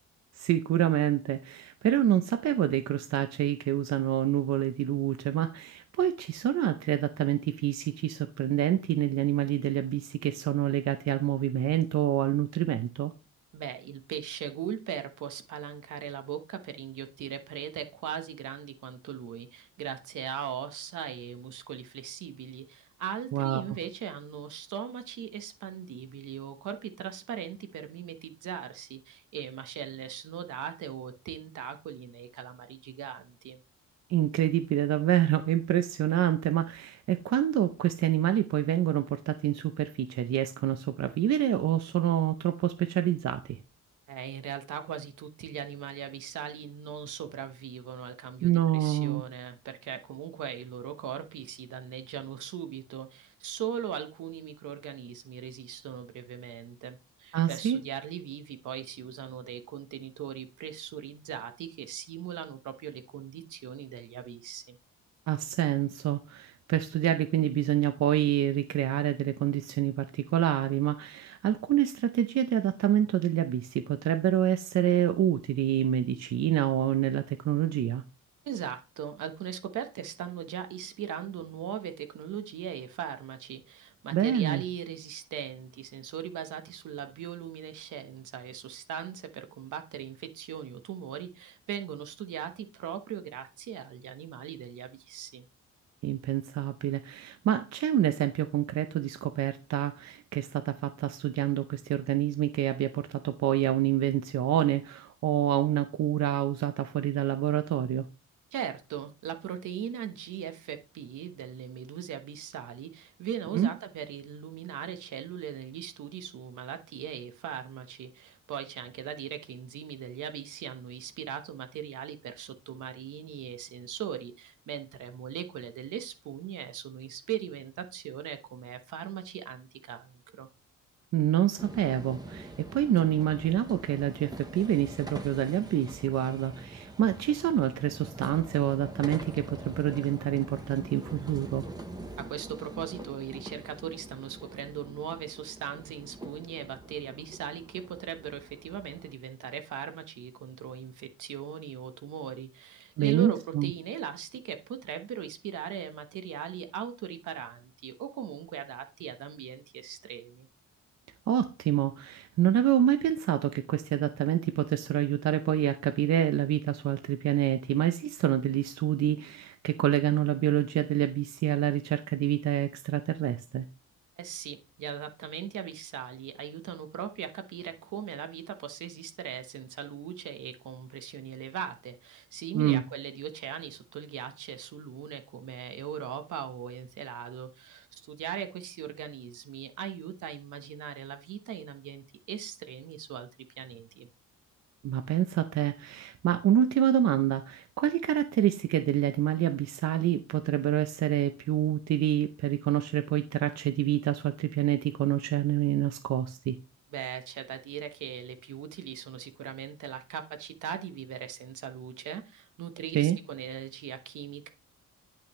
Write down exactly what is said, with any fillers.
Sicuramente, però non sapevo dei crostacei che usano nuvole di luce, ma poi ci sono altri adattamenti fisici sorprendenti negli animali degli abissi che sono legati al movimento o al nutrimento? Beh, il pesce gulper può spalancare la bocca per inghiottire prede quasi grandi quanto lui, grazie a ossa e muscoli flessibili. Altri Wow, invece hanno stomaci espandibili o corpi trasparenti per mimetizzarsi e mascelle snodate o tentacoli nei calamari giganti. incredibile davvero, impressionante, ma e quando questi animali poi vengono portati in superficie, riescono a sopravvivere o sono troppo specializzati? Eh, in realtà quasi tutti gli animali abissali non sopravvivono al cambio di No. pressione, perché comunque i loro corpi si danneggiano subito. Solo alcuni microrganismi resistono brevemente. Ah Per sì? studiarli vivi poi si usano dei contenitori pressurizzati che simulano proprio le condizioni degli abissi. Ha senso. Per studiarli quindi bisogna poi ricreare delle condizioni particolari, ma alcune strategie di adattamento degli abissi potrebbero essere utili in medicina o nella tecnologia? Esatto, alcune scoperte stanno già ispirando nuove tecnologie e farmaci, Bene, materiali resistenti, sensori basati sulla bioluminescenza e sostanze per combattere infezioni o tumori vengono studiati proprio grazie agli animali degli abissi. impensabile. Ma c'è un esempio concreto di scoperta che è stata fatta studiando questi organismi che abbia portato poi a un'invenzione o a una cura usata fuori dal laboratorio? Certo, la proteina G F P delle meduse abissali viene Mh? usata per illuminare cellule negli studi su malattie e farmaci. Poi c'è anche da dire che enzimi degli abissi hanno ispirato materiali per sottomarini e sensori, mentre molecole delle spugne sono in sperimentazione come farmaci anticancro. Non sapevo e poi non immaginavo che la G F P venisse proprio dagli abissi, guarda. Ma ci sono altre sostanze o adattamenti che potrebbero diventare importanti in futuro? A questo proposito, i ricercatori stanno scoprendo nuove sostanze in spugne e batteri abissali che potrebbero effettivamente diventare farmaci contro infezioni o tumori. Le loro Benissimo, proteine elastiche potrebbero ispirare materiali autoriparanti o comunque adatti ad ambienti estremi. ottimo. Non avevo mai pensato che questi adattamenti potessero aiutare poi a capire la vita su altri pianeti, ma esistono degli studi che collegano la biologia degli abissi alla ricerca di vita extraterrestre? Eh sì, gli adattamenti abissali aiutano proprio a capire come la vita possa esistere senza luce e con pressioni elevate, simili a Mm, quelle di oceani sotto il ghiaccio su lune come Europa o Encelado. Studiare questi organismi aiuta a immaginare la vita in ambienti estremi su altri pianeti. ma pensa te. Ma un'ultima domanda, quali caratteristiche degli animali abissali potrebbero essere più utili per riconoscere poi tracce di vita su altri pianeti con oceani nascosti? Beh, c'è da dire che le più utili sono sicuramente la capacità di vivere senza luce, nutrirsi Sì? con energia chimica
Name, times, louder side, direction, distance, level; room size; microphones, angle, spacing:
voice 1, 0.4-13.1 23.3-23.6 34.1-43.6 48.4-49.2 57.3-57.8 65.3-78.0 84.1-84.6 96.0-108.1 113.5-113.7 131.1-141.7 153.0-153.7 161.3-173.7 182.5-182.8 194.8-206.6 212.9-213.2, right 12 dB, 60° right, 0.6 m, -27 dB
voice 2, 13.5-33.6 44.1-64.8 78.4-95.5 108.5-130.5 142.2-160.5 174.2-193.3 193.6-194.1 206.9-214.5, right 9 dB, 85° right, 1.1 m, -39 dB
sound 1, 131.6-149.1, right 2 dB, 15° right, 0.9 m, -44 dB
10.5 x 5.8 x 3.1 m
cardioid pair, 130°, 30 cm